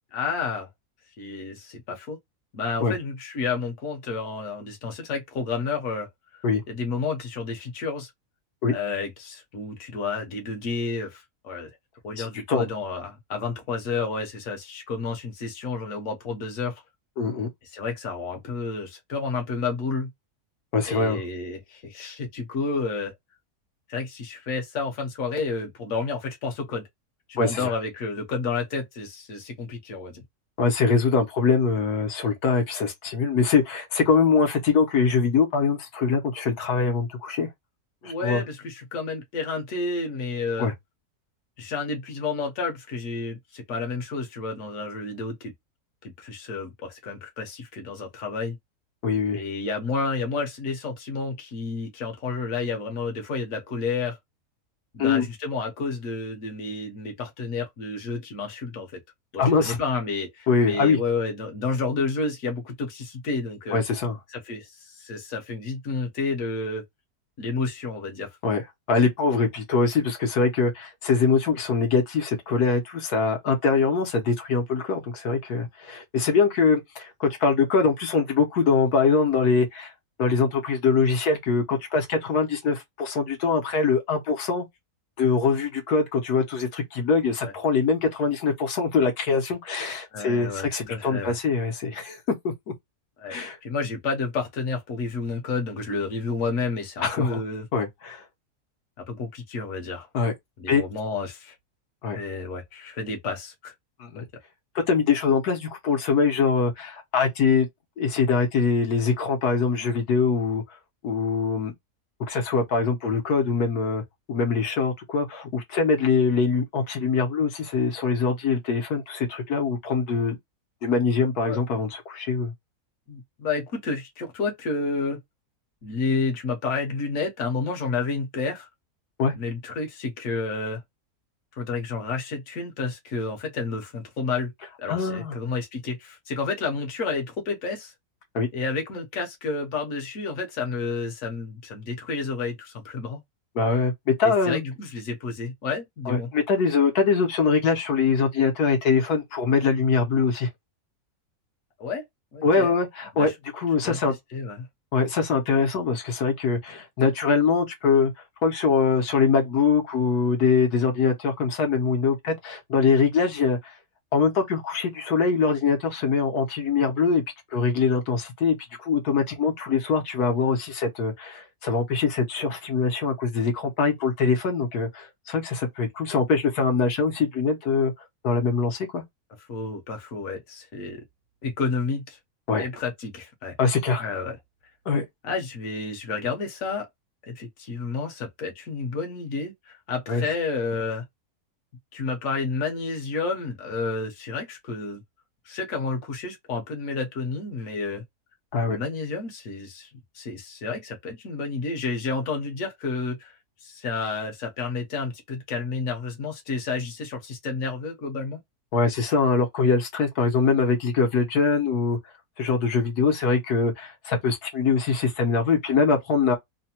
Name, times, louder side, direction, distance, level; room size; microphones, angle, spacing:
voice 1, 0.1-0.7 1.2-2.2 2.5-8.1 8.7-11.8 12.0-16.7 17.7-20.1 20.9-23.1 23.9-26.8 27.3-30.2 38.0-40.7 41.6-45.5 46.2-48.6 49.3-54.2 54.9-59.0 59.3-63.8 64.3-66.8 67.4-68.3 87.4-87.5 90.1-91.4 93.2-97.7 99.1-100.1 100.6-101.5 102.1-103.7 104.2-104.3 121.4-121.6 123.1-125.2 125.8-128.7 129.3-130.8 131.6-134.5 134.8-137.9 138.5-143.2 144.2-146.3 151.8-152.0 152.3-152.7 153.1-153.3 153.8-154.7 179.5-181.0 181.4-182.2 182.6-183.6 184.0-184.4 185.2-186.9 187.2-191.0 191.9-195.0 195.4-198.0 198.7-199.9 200.1-203.4 203.6-208.4, left 4 dB, 60° left, 1.2 m, -30 dB
voice 2, 12.2-12.7 17.2-17.5 20.7-21.2 27.4-27.7 30.6-37.5 38.0-38.4 40.6-40.7 49.0-49.4 55.0-55.2 59.4-59.8 60.5-61.0 63.7-64.2 68.4-68.6 68.9-79.9 80.2-84.7 85.2-92.2 93.3-93.6 97.0-97.4 97.7-98.2 100.1-100.3 100.7-100.8 102.0-102.2 104.0-104.2 104.7-107.7 108.0-110.8 111.0-111.7 112.2-114.0 114.3-120.4 120.8-122.5 129.2-129.3 134.9-135.3 138.3-138.5 143.6-144.6 146.1-150.5 152.4-154.1 154.9-158.1 158.4-163.8 164.1-167.2 167.5-179.0 182.5-182.7 183.6-184.0 184.9-185.1 190.1-190.2 198.5-198.8 208.7-212.0 212.4-216.4, left 5 dB, 75° left, 1.3 m, -23 dB
3.2 x 2.1 x 2.7 m
omnidirectional pair, 1.7 m